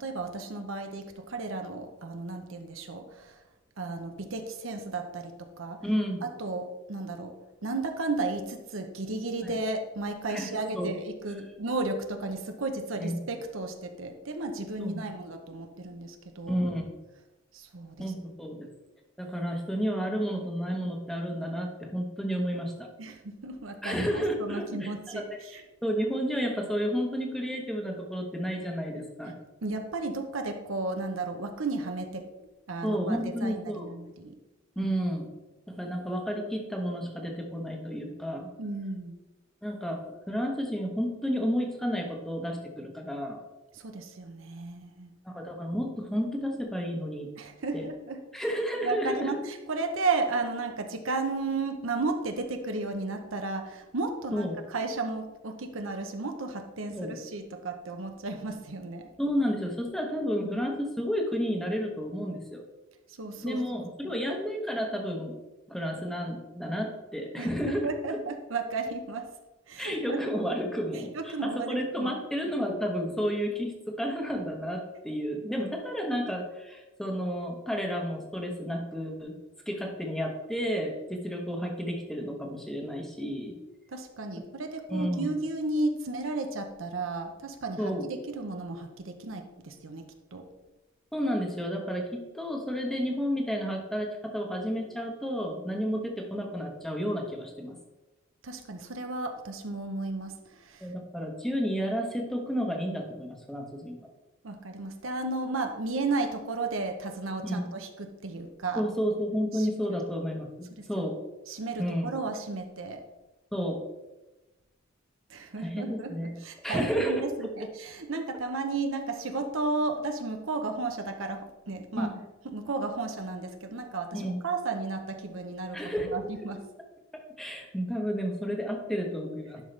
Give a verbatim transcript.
例えば私の場合でいくと彼らのあのなんて言うんでしょう、あの美的センスだったりとか、うん、あとなんだろう、なんだかんだ言いつつギリギリで毎回仕上げていく能力とかにすごい実はリスペクトをしてて、でまあ自分にないものだと思ってるんですけど、うん、そうですね。そうです。だから人にはあるものとないものってあるんだなって本当に思いました。わかります、その気持ち。そう、日本人はやっぱそういう本当にクリエイティブなところってないじゃないですか。やっぱりどっかでこうなんだろう、枠にはめてあのまあデザインなりなんなり、うん、だからなんか分かりきったものしか出てこないというか、うん、なんかフランス人本当に思いつかないことを出してくるから。そうですよね。なんかだからもっと本気出せばいいのにってこれであのなんか時間守って出てくるようになったらもっとなんか会社も大きくなるし、もっと発展するしとかって思っちゃいますよね。そうなんですよ。そしたら多分フランスすごい国になれると思うんですよ。そうそうそう。でもそれをやんないから多分フランスなんだなってわかります。よくも悪くもあそこで止まってるのは多分そういう気質からなんだなっていう。でもだからなんかその彼らもストレスなく好き勝手にやって実力を発揮できてるのかもしれないし。確かにこれでこうぎゅうぎゅうに詰められちゃったら、うん、確かに発揮できるものも発揮できないですよね、きっと。そうなんですよ。だからきっとそれで日本みたいな働き方を始めちゃうと何も出てこなくなっちゃうような気はしてます。確かにそれは私も思います。だから自由にやらせとくのがいいんだと思います、フランス人は。わかります。で、あのまあ見えないところで手綱をちゃんと引くっていうか、うん、そうそうそう、本当にそうだと思います。そう、締めるところは締めて、うん、そう大変ですね。大変ですね。なんかたまになんか仕事だし向こうが本社だからね、まあ、うん、向こうが本社なんですけど、なんか私お母さんになった気分になることがあります。多分でもそれで合ってると思います。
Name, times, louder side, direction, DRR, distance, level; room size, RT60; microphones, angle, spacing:
voice 1, 0.0-3.4 3.8-5.8 6.2-7.3 7.6-16.6 17.5-18.1 23.0-25.2 25.5-25.6 29.6-32.3 32.7-34.3 34.8-34.9 38.6-39.1 43.7-45.1 47.4-48.2 48.8-59.1 63.2-63.6 64.0-64.1 67.4-69.3 69.7-70.2 71.1-72.1 83.9-90.0 90.3-90.4 98.4-100.9 104.4-108.9 109.5-110.0 110.8-110.9 111.5-113.0 115.3-122.1 122.4-125.8 126.1-126.6, right 3 dB, 70° right, 5 dB, 0.8 m, -34 dB
voice 2, 5.8-6.2 9.4-9.5 10.3-10.9 13.0-13.2 14.8-15.1 16.5-17.0 18.0-18.7 19.2-22.9 23.8-29.3 32.8-33.9 34.8-35.3 35.7-38.5 39.6-43.4 45.2-47.3 47.7-47.8 48.3-49.3 54.3-54.6 56.9-57.2 59.2-62.6 63.4-65.4 65.7-67.8 69.8-79.3 79.7-83.5 84.9-85.4 87.8-88.1 91.1-97.7 100.8-104.1 107.4-107.7 108.7-111.2 111.8-112.1 113.5-113.8 115.5-116.4 116.6-117.2 121.9-122.2 124.1-124.4 125.7-126.2 127.4-129.6, equal, ahead, 1 dB, 1.0 m, -31 dB
11.0 x 5.5 x 3.3 m, 1.1 s
head